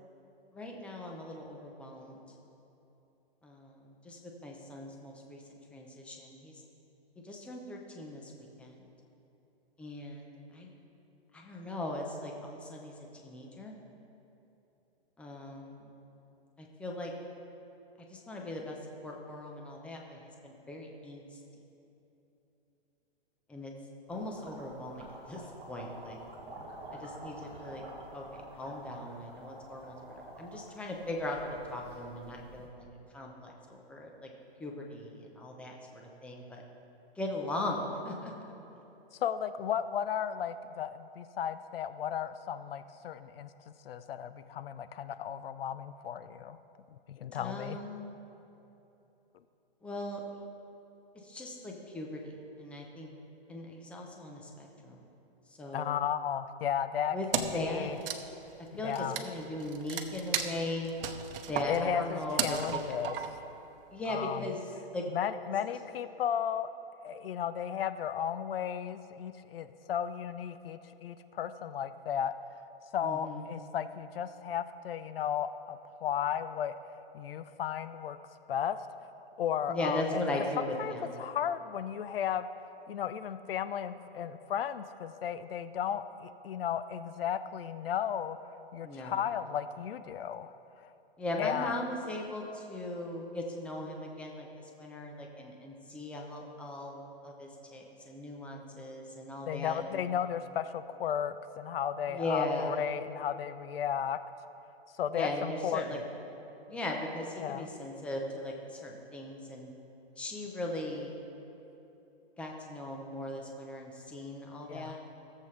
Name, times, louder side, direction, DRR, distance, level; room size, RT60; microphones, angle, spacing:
voice 1, 0.5-2.2 3.4-5.4 5.7-6.6 7.2-8.9 9.8-10.7 11.3-13.8 15.2-15.9 16.6-17.1 18.1-18.8 19.0-21.2 23.5-23.7 24.1-26.2 26.9-27.8 28.1-32.8 33.1-34.3 34.6-36.6 37.2-38.3 47.3-48.1 49.8-50.2 51.2-53.1 53.5-55.0 55.6-56.0 57.1-57.3 57.5-58.1 58.8-61.0 61.4-62.8 63.9-64.7 64.9-65.0 65.7-65.8 73.0-73.5 79.7-81.2 88.8-89.2 91.2-94.5 94.8-100.1 102.1-102.8 105.1-106.0 106.7-109.7 110.2-111.2 112.4-115.0, left 1 dB, 5° left, 0 dB, 0.7 m, -39 dB
sound 1, 24.1-32.6, right 1 dB, 20° right, 1.9 m, -48 dB
voice 2, 39.1-43.5 43.8-46.6 47.1-47.8 55.7-58.0 58.7-59.2 61.7-63.2 64.1-64.6 65.1-66.7 67.0-72.3 72.9-78.2 78.5-78.8 79.4-80.3 80.8-82.5 82.9-88.4 88.7-90.9 91.4-91.7 99.5-104.2 105.0-106.0 107.4-107.7 114.7-115.0, left 9 dB, 65° left, 12 dB, 0.5 m, -34 dB
Wood, 57.3-57.7 57.9-63.5, right 7 dB, 65° right, 1.0 m, -35 dB
17.5 x 7.5 x 3.2 m, 3.0 s
hypercardioid pair, 150°, 31 cm